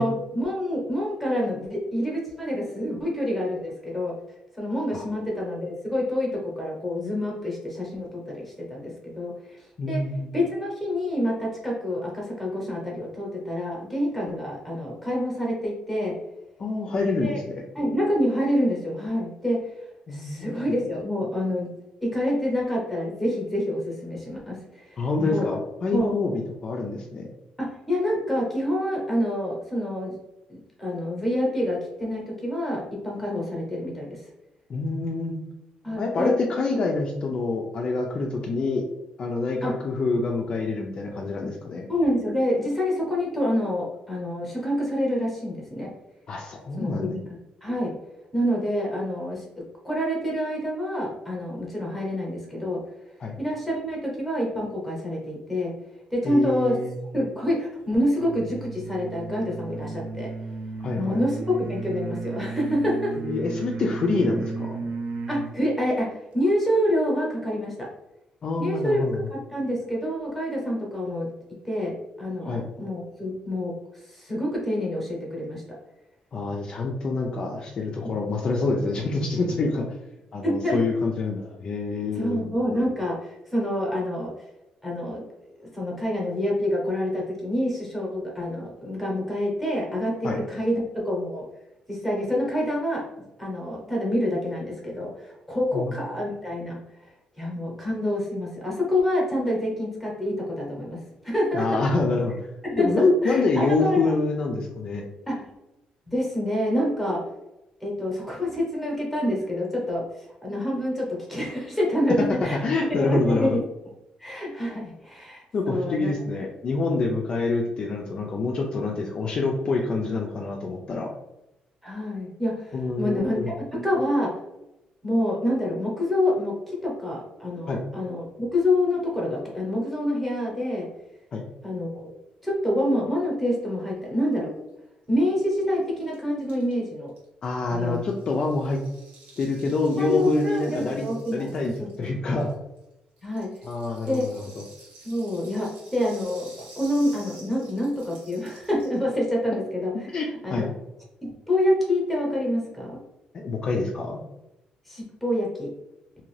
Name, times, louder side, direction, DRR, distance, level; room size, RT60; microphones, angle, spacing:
voice 1, 0.0-4.1 4.6-9.6 9.9-10.0 10.3-16.2 17.2-17.4 17.8-19.6 20.1-21.7 22.0-25.5 25.9-26.2 27.6-30.2 30.5-34.2 35.8-36.3 39.6-39.8 41.9-45.9 46.8-47.9 48.3-52.8 53.4-55.7 56.1-56.8 57.1-60.3 60.9-63.1 65.3-67.9 68.6-71.3 71.6-73.7 74.1-75.8 78.0-78.2 80.4-80.8 82.2-84.3 84.8-85.2 85.7-91.5 91.9-93.0 93.4-96.8 97.4-101.8 102.6-104.1 105.3-105.5 106.1-107.2 107.8-110.1 110.4-112.6 113.0-113.6 114.2-116.1 121.8-124.4 125.0-130.9 131.6-132.1 132.4-134.5 135.1-137.1 137.7-138.0 140.0-142.1 143.2-143.5 144.1-144.2 145.0-149.9 150.4-150.6 151.2-153.0 154.9-155.7, left 1 dB, ahead, -2 dB, 0.8 m, -27 dB
voice 2, 9.8-10.3 16.6-17.5 20.1-20.5 25.0-27.3 34.7-35.3 36.0-38.8 39.2-41.9 46.3-47.2 53.2-53.4 56.2-57.0 60.8-61.2 63.2-64.9 68.4-69.2 72.4-72.6 76.3-79.8 80.3-82.4 90.2-90.4 95.7-95.9 101.5-102.4 102.8-105.0 112.4-113.6 115.5-121.1 122.7-123.5 127.7-127.8 131.3-131.4 137.4-138.8 139.4-141.1 141.3-141.7 142.0-142.5 143.6-144.4 150.1-150.7 153.4-154.2, left 3 dB, 35° left, 0 dB, 0.3 m, -26 dB
sound 1, 58.2-65.6, right 4 dB, 60° right, 0.4 m, -34 dB
Rattle (instrument), 135.2-135.3 135.4-135.5 135.7-142.8 143.2-149.0, right 3 dB, 85° right, 1.1 m, -51 dB
2.6 x 2.5 x 3.1 m, 0.92 s
cardioid pair, 165°, 3 cm